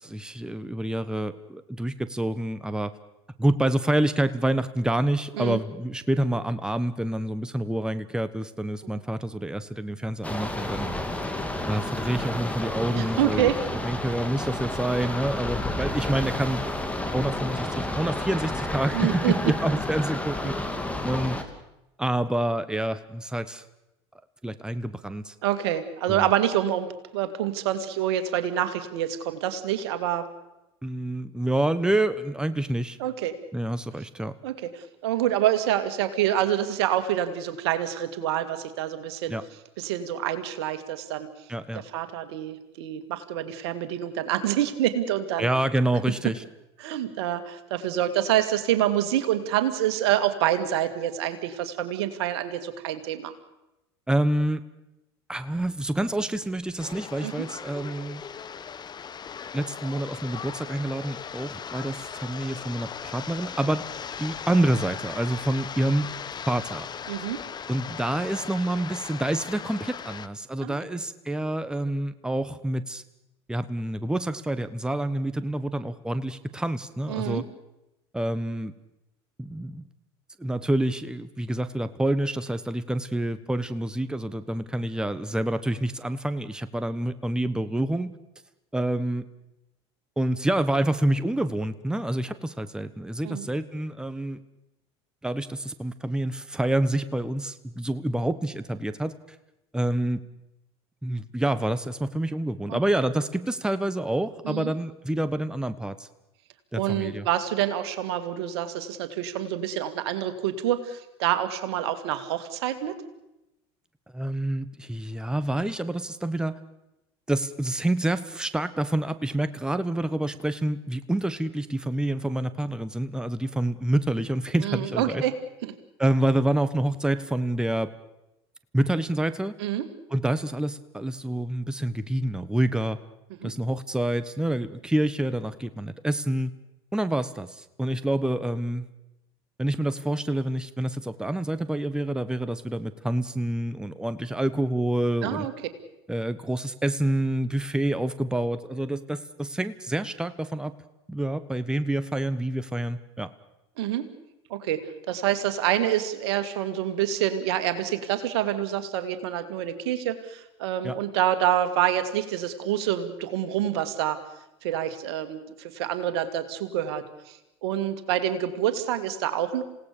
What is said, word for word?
sich, äh, über die Jahre durchgezogen, aber gut, bei so Feierlichkeiten, Weihnachten gar nicht, aber Mhm. w später mal am Abend, wenn dann so 'n bisschen Ruhe reingekehrt ist, dann ist mein Vater so der Erste, der den Fernseher anmacht und dann da verdrehe ich auch manchmal die Augen, weil ich Okay. mir denke: „Ja, muss das jetzt sein“, ne? Also, weil ich meine, der kann dreihundertfünfundsechzig dreihundertvierundsechzig Tage im Jahr Fernsehen gucken. Ähm, aber ja, ist halt, äh, vielleicht eingebrannt. Okay, also Ähm aber nicht um um p äh, Punkt zwanzig Uhr jetzt, weil die Nachrichten jetzt kommen, das nicht, aber Hm, ja, ne, eigentlich nicht. Okay. Ne, hast du recht, ja. Okay. Aber gut, aber ist ja ist ja okay. Also, das ist ja auch wieder wie so 'n kleines Ritual, was sich da so 'n bisschen Ja. bisschen so einschleicht, dass dann Ja, der ja. Vater die die Macht über die Fernbedienung dann an sich nimmt und dann Ja, genau, richtig. da dafür sorgt. Das heißt, das Thema Musik und Tanz ist, äh, auf beiden Seiten jetzt eigentlich, was Familienfeiern angeht, so kein Thema? Ähm, ah, so ganz ausschließen möchte ich das nicht, weil ich war Mhm. jetzt, ähm letzten Monat auf 'nen Geburtstag eingeladen, auch bei der Familie von meiner Partnerin, aber die andere Seite, also von ihrem Vater. Mhm. Und da ist noch mal 'n bisschen da ist wieder komplett anders. Also, da Ah. ist er, ähm, auch mit wir hatten 'ne Geburtstagsfeier, der hat 'n Saal angemietet und da wurde dann auch ordentlich getanzt, ne? Also, Mhm. ähm, natürlich, äh, wie gesagt, wieder polnisch, das heißt, da lief ganz viel polnische Musik, also, da damit kann ich ja selber natürlich nichts anfangen. Ich habe war damit noch nie in Berührung. Ähm, und ja, war einfach für mich ungewohnt, ne? Also, ich habe das halt selten. Ihr sehe das Mhm. selten, ähm, dadurch, dass das beim Familienfeiern sich bei uns so überhaupt nicht etabliert hat, ähm, hm, ja, war das erst mal für mich ungewohnt. Aber ja, da das gibt es teilweise auch, aber Mhm. dann wieder bei den anderen Parts der Und Familie. warst du denn auch schon mal, wo du sagst, das ist natürlich schon so 'n bisschen auch 'ne andere Kultur, da auch schon mal auf 'ner Hochzeit mit? Ähm, ja, war ich, aber das ist dann wieder das das hängt sehr f stark davon ab. Ich merke grade, wenn wir darüber sprechen, wie unterschiedlich die Familien von meiner Partnerin sind, ne, also die von mütterlicher und Mhm, väterlicher Seite. okay. Ähm, weil wir waren auf 'ner Hochzeit von der mütterlichen Seite Mhm. und da ist das alles alles so 'n bisschen gediegener, ruhiger. Da ist Mhm. 'ne Hochzeit, ne, Kirche, danach geht man nett essen und dann war's das. Und ich glaube, ähm, wenn ich mir das vorstelle, wenn ich wenn das jetzt auf der anderen Seite bei ihr wäre, da wäre das wieder mit Tanzen und ordentlich Alkohol Ah, und, okay. äh, großes Essen, Buffet aufgebaut. Also, das das das hängt sehr stark davon ab, ja, bei wem wir feiern, wie wir feiern, ja. Mhm. Okay. Das heißt, das eine ist eher schon so 'n bisschen ja, eher bisschen klassischer, wenn du sagst, da geht man halt nur in 'ne Kirche. Ähm, Ja. und da da war jetzt nicht dieses große Drumrum, was da vielleicht, ähm, für für andere da dazugehört. Und bei dem Geburtstag ist da auch 'n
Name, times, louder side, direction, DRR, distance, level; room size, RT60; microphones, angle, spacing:
voice 1, 0.0-2.9 3.4-10.9 11.7-16.6 17.1-20.6 21.0-21.4 22.0-23.6 24.4-25.3 26.1-26.3 30.8-33.0 33.5-34.3 39.3-39.4 41.5-41.8 45.4-46.4 54.1-54.6 55.3-58.2 59.5-63.8 64.2-66.1 66.5-66.9 67.7-73.0 73.5-77.4 78.1-78.7 79.4-79.8 80.4-88.1 88.7-89.2 90.2-94.4 95.2-99.4 99.7-100.2 101.0-106.1 106.7-107.3 114.1-116.6 117.3-125.2 126.0-127.9 128.7-129.5 130.1-133.0 133.4-136.5 136.9-138.8 139.6-145.5 146.1-150.7 151.1-153.3 160.8-160.9, right 1 dB, 5° right, 12 dB, 1.2 m, -27 dB
sound 1, 10.2-21.4, left 1 dB, 10° left, 2.9 m, -31 dB
voice 2, 12.9-13.6 18.9-19.3 25.4-30.3 33.0-33.3 34.4-39.3 39.8-41.3 41.8-45.5 46.8-53.3 57.2-57.5 67.1-67.4 70.6-70.8 77.1-77.4 93.2-93.5 102.7-102.8 104.4-104.7 106.7-113.0 124.6-125.3 125.6-125.7 129.6-129.9 133.4-133.5 145.2-145.5 153.8-154.1 154.5-154.8 155.1-164.2 164.6-169.6, right 11 dB, 75° right, 10 dB, 2.1 m, -27 dB
sound 2, 56.8-70.3, left 7 dB, 30° left, 1.1 m, -38 dB
27.5 x 17.5 x 6.8 m, 0.90 s
hypercardioid pair, 85°, 14 cm